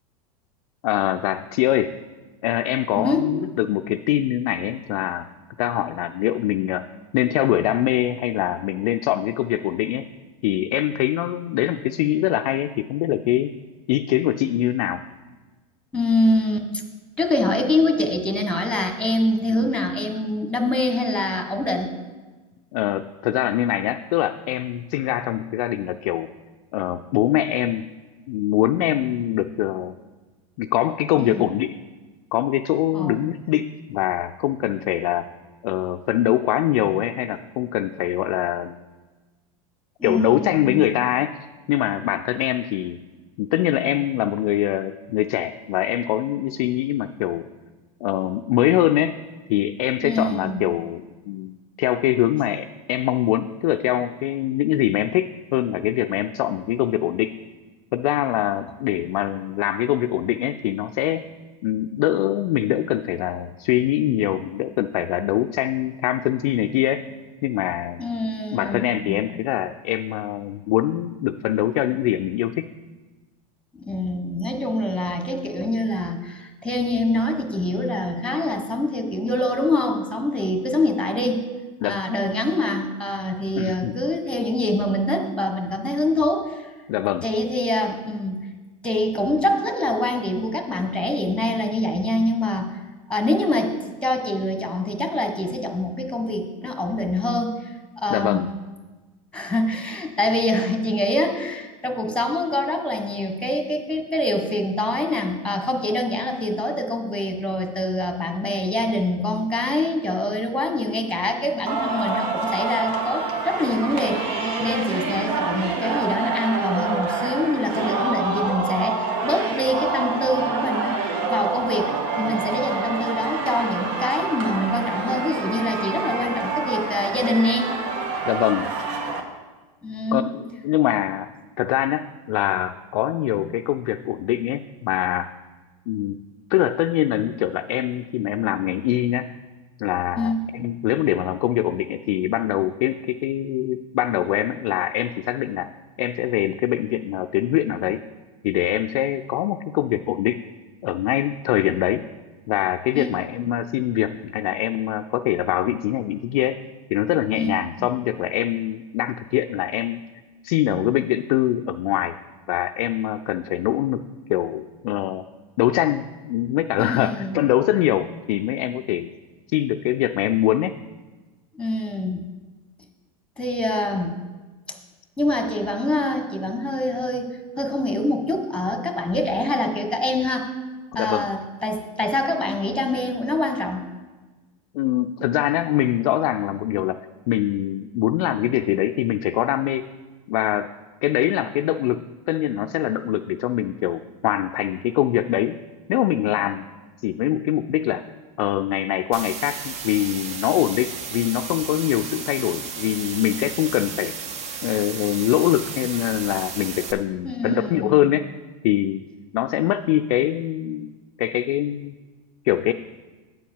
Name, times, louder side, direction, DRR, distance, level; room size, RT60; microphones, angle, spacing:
voice 1, 0.8-1.9 2.4-5.2 5.6-6.8 7.1-10.1 10.4-13.5 13.9-15.0 19.6-19.7 22.7-26.3 26.7-27.9 28.3-29.9 30.6-31.8 32.3-35.3 35.6-38.8 40.0-41.3 41.7-43.0 43.4-47.4 48.0-49.1 49.5-57.3 57.9-61.2 61.6-67.0 67.4-68.0 68.5-72.7 81.8-82.0 83.6-83.9 86.9-87.3 98.1-98.5 128.3-128.7 130.1-131.3 131.6-135.3 135.9-136.2 136.5-139.3 139.8-145.7 146.0-148.0 148.4-150.4 150.8-152.0 152.5-156.6 156.9-160.0 160.4-162.2 162.5-164.0 164.3-165.2 165.6-169.1 169.5-170.7 180.9-181.3 184.7-187.0 187.3-189.9 190.3-190.7 191.0-192.0 192.3-195.6 195.9-196.6 197.0-198.0 198.4-204.1 204.6-208.2 208.6-209.0 209.3-210.9 211.2-212.0 212.4-212.7, left 13 dB, 70° left, 6 dB, 0.4 m, -23 dB
voice 2, 15.9-16.8 17.2-21.9 31.2-31.5 32.9-33.2 40.0-40.9 50.0-50.6 68.0-69.2 73.7-81.4 81.8-86.7 87.2-88.5 88.8-92.7 93.1-97.5 98.0-98.5 99.3-127.7 129.8-130.3 140.1-140.4 152.9-153.1 157.3-157.5 166.8-167.4 171.6-172.3 173.4-174.1 175.2-180.5 180.9-183.9 207.2-208.0, left 1 dB, 5° left, 6 dB, 1.3 m, -25 dB
Singing, 111.7-129.2, right 4 dB, 60° right, 1.5 m, -26 dB
sound 1, 199.1-206.9, right 6 dB, 35° right, 0.9 m, -34 dB
9.0 x 4.6 x 7.2 m, 1.3 s
hypercardioid pair, 105°, 19 cm